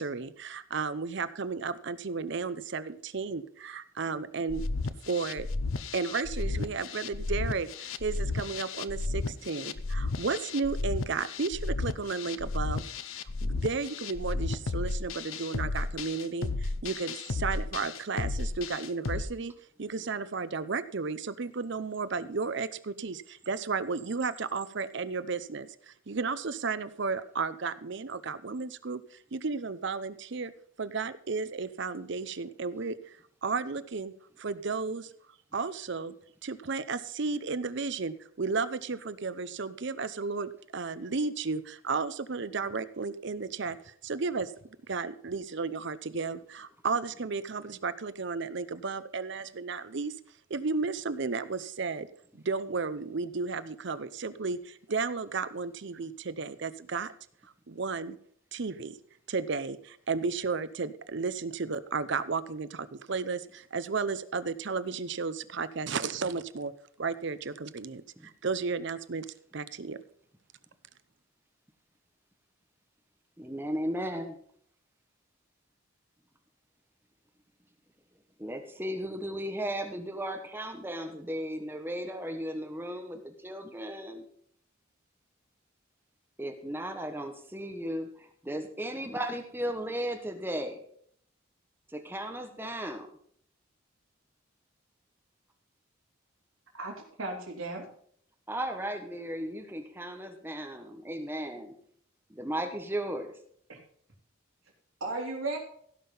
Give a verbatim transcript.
anniversary. Um, we have coming up Auntie Renee on the seventeenth. Um, and for anniversaries, we have Brother Derek. His is coming up on the sixteenth. What's new in God? Be sure to click on the link above. There you can be more than just a listener, but a doer in our God community. You can sign up for our classes through God University. You can sign up for our directory so people know more about your expertise. That's right, what you have to offer and your business. You can also sign up for our God Men or God Women's group. You can even volunteer, for God is a foundation, and we are looking for those also to plant a seed in the vision. We love a cheerful giver, so give as the Lord uh, leads you. I also put a direct link in the chat, so give as God leads it on your heart to give. All this can be accomplished by clicking on that link above. And last but not least, if you missed something that was said, don't worry, we do have you covered. Simply download Got One T V today. That's Got One T V today, and be sure to listen to the, our God Walking and Talking playlist, as well as other television shows, podcasts, and so much more right there at your convenience. Those are your announcements. Back to you. Amen, amen. Let's see, who do we have to do our countdown today? Narrator, are you in the room with the children? If not, I don't see you. Does anybody feel led today to count us down? I can count you down. All right, Mary, you can count us down. Amen. The mic is yours. Are you ready?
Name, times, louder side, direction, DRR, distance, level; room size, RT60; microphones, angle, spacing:
voice 1, 0.0-4.6 5.1-5.5 5.9-12.8 13.4-19.5 19.8-30.5 30.8-33.2 33.4-34.1 34.4-35.1 35.5-36.1 36.4-44.5 44.9-50.1 50.5-52.1 52.3-57.1 57.7-58.2 58.5-59.0 59.3-66.7 67.0-69.3 69.5-70.0, right 4 dB, 60° right, 14 dB, 0.7 m, -33 dB
sound 1, 4.5-19.2, left 3 dB, 80° left, 0.7 m, -33 dB
voice 2, 73.4-74.4 78.4-84.2 86.4-90.8 91.9-93.1 98.5-101.7 102.3-103.3, right 1 dB, 10° right, 5 dB, 1.1 m, -35 dB
voice 3, 96.7-97.9 103.7-103.8 105.0-105.6, right 2 dB, 80° right, 0 dB, 3.3 m, -35 dB
16.0 x 5.7 x 5.5 m, 0.62 s
head